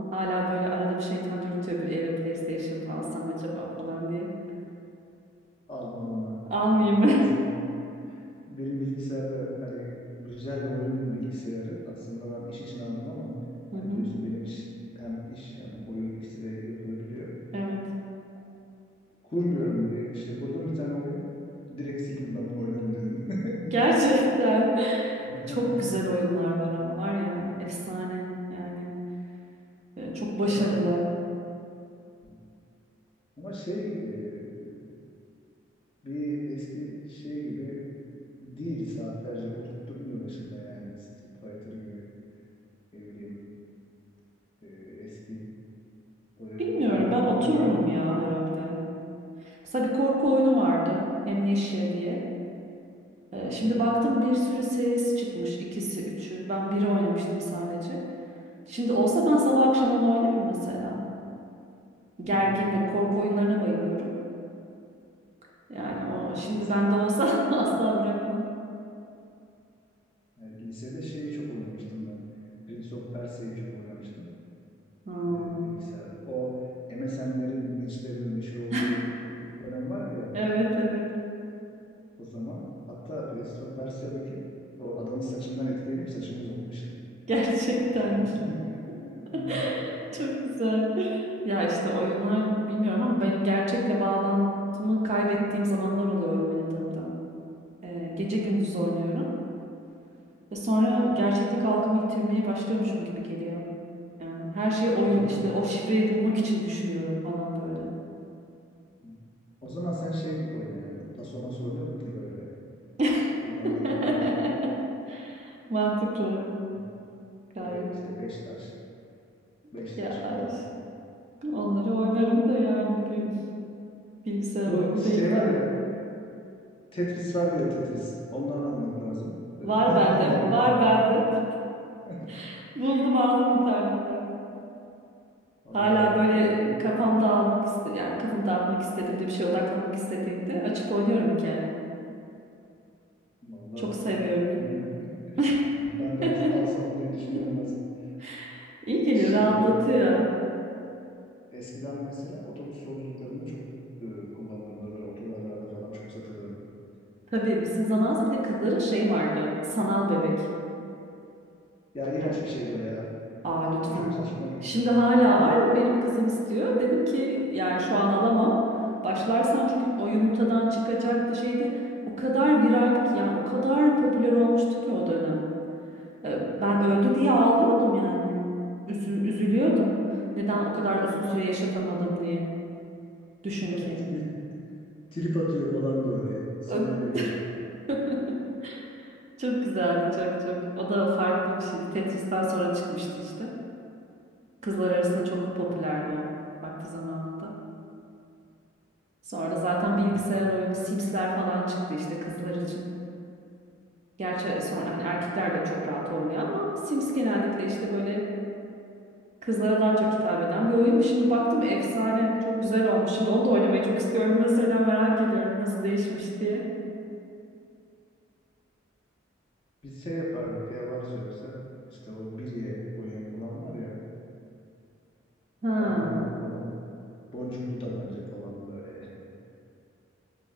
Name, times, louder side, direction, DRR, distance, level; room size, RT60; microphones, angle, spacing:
voice 1, 0.1-4.3 6.5-7.3 13.7-14.0 17.5-17.8 23.7-28.9 30.0-31.0 46.6-48.8 49.7-52.2 53.3-58.0 58.7-61.0 62.2-64.1 65.7-68.5 75.1-75.7 78.7-78.9 80.3-81.1 87.3-88.3 89.3-94.5 94.8-97.1 97.8-99.3 100.5-103.6 104.2-107.9 113.0-113.3 113.6-114.7 115.1-115.4 115.7-116.6 117.5-117.9 120.0-120.5 121.4-123.3 124.3-125.6 129.6-131.4 132.3-134.3 135.7-141.6 143.8-144.5 145.4-145.6 146.2-146.5 147.3-147.5 148.2-150.3 157.3-160.4 162.2-162.3 163.4-164.2 164.6-168.5 169.0-175.4 176.2-178.5 178.9-180.0 180.4-182.5 183.4-184.0 186.7-186.9 187.1-187.3 187.9-188.2 188.6-188.8 189.4-193.5 194.6-196.3 196.6-197.5 199.3-202.9 204.2-208.2 209.4-216.6 225.6-226.1, equal, 35° right, -2 dB, 0.4 m, -25 dB
voice 2, 5.7-6.4 6.7-7.5 8.5-13.3 13.7-14.6 15.0-17.3 19.3-21.3 21.7-23.7 25.3-25.7 30.4-30.8 32.3-32.4 33.4-34.9 36.0-37.8 38.4-41.1 41.4-42.1 42.9-43.4 44.6-45.5 46.4-47.8 53.4-53.6 62.2-62.7 70.4-72.2 72.7-74.3 75.2-76.5 76.9-80.3 82.2-84.4 84.8-87.0 88.0-88.6 89.0-89.6 105.0-105.2 109.0-109.2 109.6-112.5 113.4-114.3 116.7-116.8 117.6-118.7 119.7-120.6 124.7-125.6 126.9-130.6 132.1-132.4 132.8-133.0 135.6-136.1 136.4-136.8 143.4-143.9 144.4-145.4 145.9-147.8 149.2-149.7 151.5-153.6 154.0-156.6 157.5-157.6 161.9-163.1 163.8-164.7 165.4-165.5 183.7-184.3 185.1-187.5 200.0-200.4 219.8-221.6 222.0-224.0 225.8-226.7 227.3-229.2, equal, 30° left, -4 dB, 0.4 m, -34 dB
5.2 x 2.0 x 2.3 m, 2.5 s
head